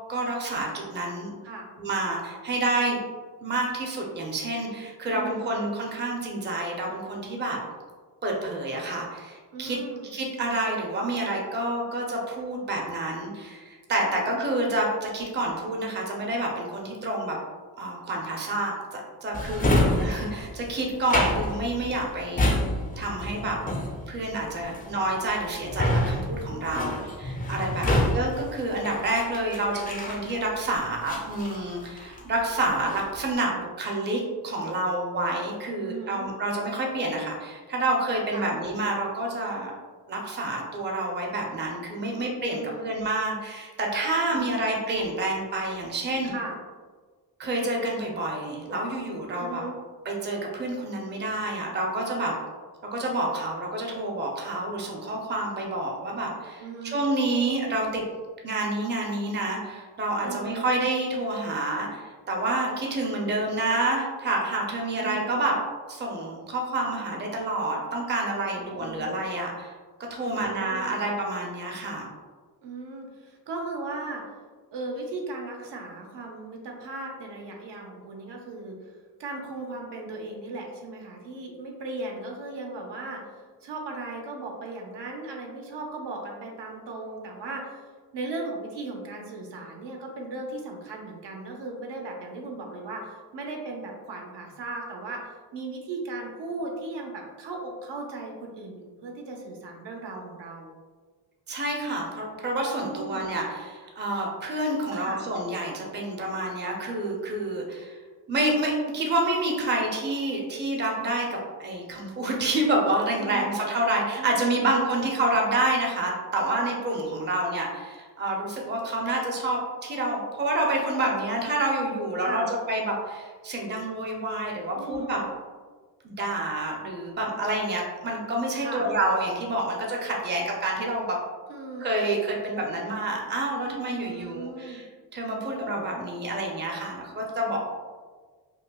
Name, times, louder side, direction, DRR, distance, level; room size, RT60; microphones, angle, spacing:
voice 1, 0.1-1.4 1.8-3.0 3.4-7.6 8.2-9.8 10.1-17.4 17.8-22.6 23.0-23.6 24.1-39.7 40.1-46.3 47.4-49.6 50.1-52.4 52.9-58.0 58.4-65.6 65.9-69.7 70.1-72.1 101.5-108.0 108.3-125.2 126.0-131.2 131.8-134.8 135.1-137.6, right 2 dB, 25° right, -1 dB, 0.6 m, -28 dB
voice 2, 5.1-5.5 9.5-10.1 14.1-14.5 19.5-20.0 24.5-24.9 26.7-27.1 27.8-28.0 35.8-36.3 38.3-38.5 42.5-42.9 44.3-44.7 46.2-46.5 49.4-49.8 56.6-57.0 60.2-60.7 65.0-65.4 68.5-69.1 70.2-71.0 72.6-74.2 74.7-78.9 79.2-100.8 102.8-103.3 104.9-105.2 113.2-113.5 114.2-115.1 122.2-122.5 124.7-125.3 128.6-128.9 131.5-131.9 134.0-134.8, right 3 dB, 75° right, 0 dB, 0.7 m, -37 dB
Drawer open or close, 19.3-30.6 31.0-32.3 32.7-33.2, left 1 dB, 20° left, 0.4 m, -28 dB
5.3 x 2.1 x 2.2 m, 1.5 s
wide cardioid pair, 130°, 42 cm